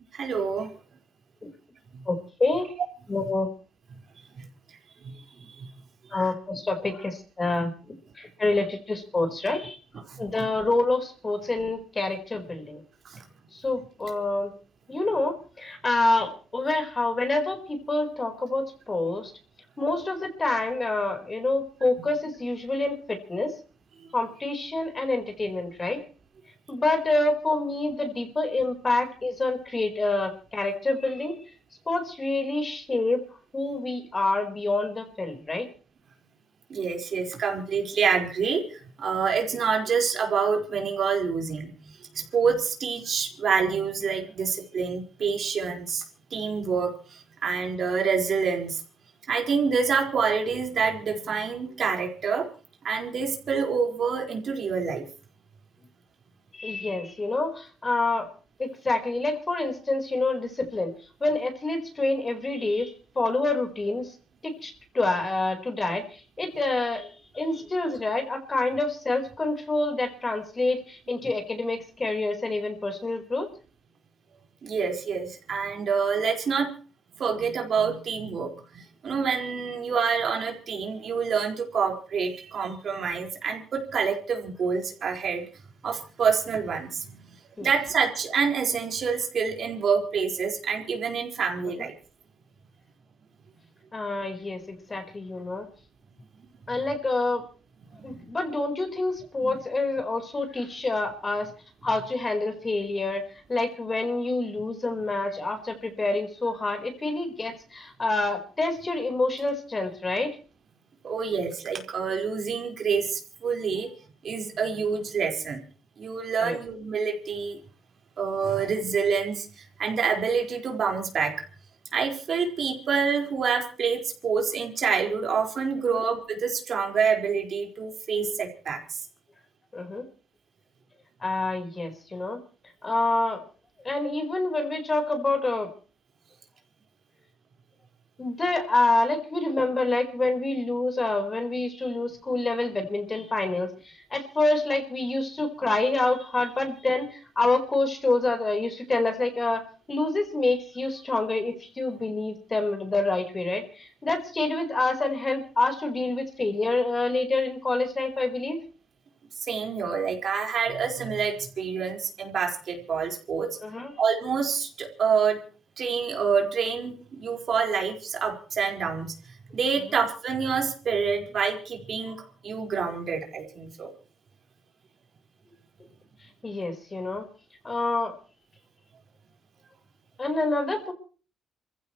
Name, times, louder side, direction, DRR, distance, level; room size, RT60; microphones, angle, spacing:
voice 1, 0.1-0.7 1.9-2.0 4.4-4.5 4.9-5.7 10.1-10.2 13.0-13.2 24.0-24.1 36.7-41.7 42.1-46.0 46.3-48.8 49.3-52.5 52.8-55.1 74.6-76.7 77.2-85.4 85.8-87.2 87.6-91.9 99.4-99.5 111.0-113.9 114.2-115.6 116.0-117.6 118.2-121.5 121.9-129.0 159.4-163.5 164.0-165.4 165.8-169.1 169.5-173.9, right 6 dB, 55° right, 2 dB, 4.8 m, -27 dB
voice 2, 2.1-2.7 3.1-3.5 6.1-7.7 8.2-9.8 10.2-12.8 13.5-14.5 14.9-19.3 19.8-23.5 24.1-26.0 26.7-31.3 31.9-33.2 33.5-35.7 56.5-58.3 58.6-60.9 61.2-64.1 64.4-67.1 67.3-73.5 87.6-87.7 93.9-95.7 96.7-97.4 98.0-101.5 101.8-110.3 116.4-116.6 129.7-130.0 131.2-132.4 132.8-133.4 133.8-135.7 138.2-149.6 149.9-158.6 163.6-163.9 176.4-177.2 177.6-178.2 180.2-180.9, left 2 dB, 25° left, 6 dB, 4.5 m, -27 dB
27.5 x 15.5 x 3.2 m, 0.38 s
cardioid pair, 90°, 0 cm